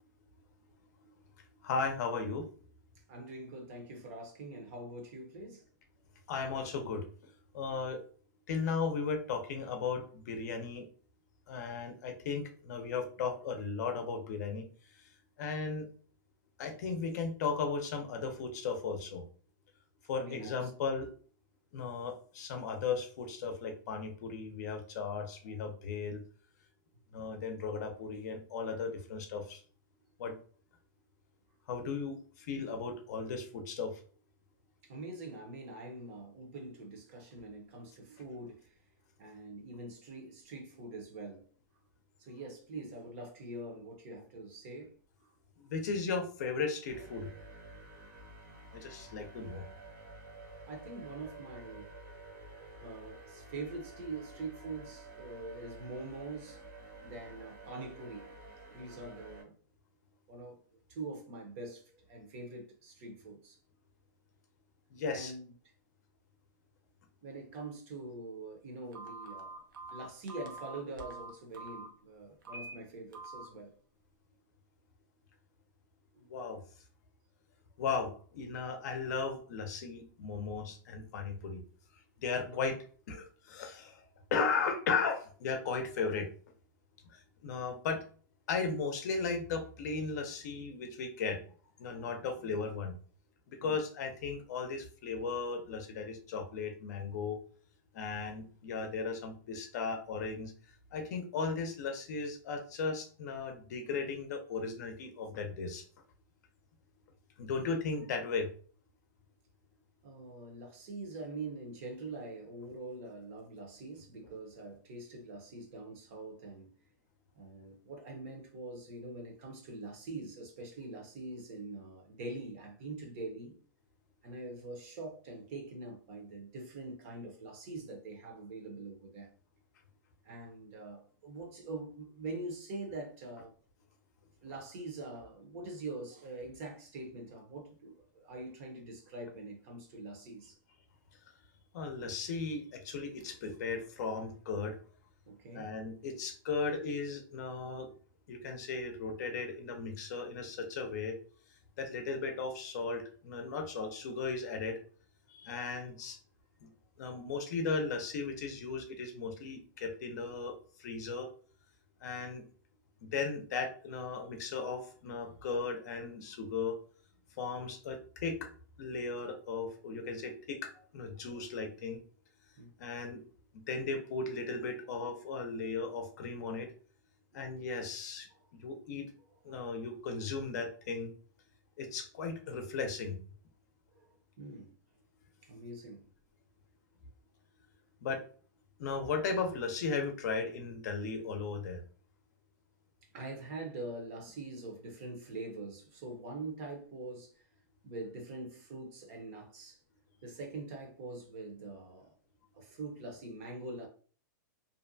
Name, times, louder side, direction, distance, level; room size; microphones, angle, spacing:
voice 1, 1.6-2.5 6.3-7.1 7.5-8.0 8.5-10.9 11.5-14.6 15.4-15.9 16.6-19.2 20.1-21.1 21.7-26.2 27.1-29.6 30.2-30.4 31.7-33.9 45.6-47.3 48.7-49.7 64.9-65.3 76.3-76.6 77.8-81.6 82.2-82.8 83.1-84.0 84.3-86.3 87.0-88.0 88.5-91.4 91.8-92.9 93.5-97.4 97.9-100.5 100.9-105.8 107.4-108.5 141.7-144.8 145.5-147.9 148.3-151.2 151.8-154.8 155.3-156.2 156.6-156.7 157.0-160.5 160.8-161.3 162.0-162.4 163.1-166.8 167.4-168.5 168.8-172.0 172.8-173.2 173.7-176.7 177.3-179.1 179.4-181.1 181.8-183.2 188.0-188.2 188.8-191.8, left 4 dB, 55° left, 0.5 m, -36 dB
voice 2, 3.1-5.6 20.1-20.7 34.8-38.8 39.2-41.4 42.2-44.9 45.2-45.3 50.6-51.9 52.8-56.6 57.0-58.3 58.7-59.5 60.3-60.6 60.9-63.6 65.1-65.7 67.2-69.6 69.9-73.7 76.1-76.2 82.4-82.6 93.6-93.8 110.0-116.7 117.4-123.6 124.2-129.3 130.2-133.5 134.4-140.6 145.3-145.7 172.6-172.7 177.3-177.4 179.4-179.8 180.2-180.3 183.9-184.1 184.4-184.7 185.4-186.1 193.1-197.5 197.8-199.8 200.2-202.1 202.5-203.9, right 2 dB, 40° right, 0.8 m, -44 dB
sound 1, 46.9-59.4, right 2 dB, 60° right, 1.3 m, -51 dB
Telephone, 68.9-71.9 72.4-72.7 73.1-73.5, right 3 dB, 85° right, 0.7 m, -45 dB
2.6 x 2.1 x 2.5 m
supercardioid pair, 160°, 11 cm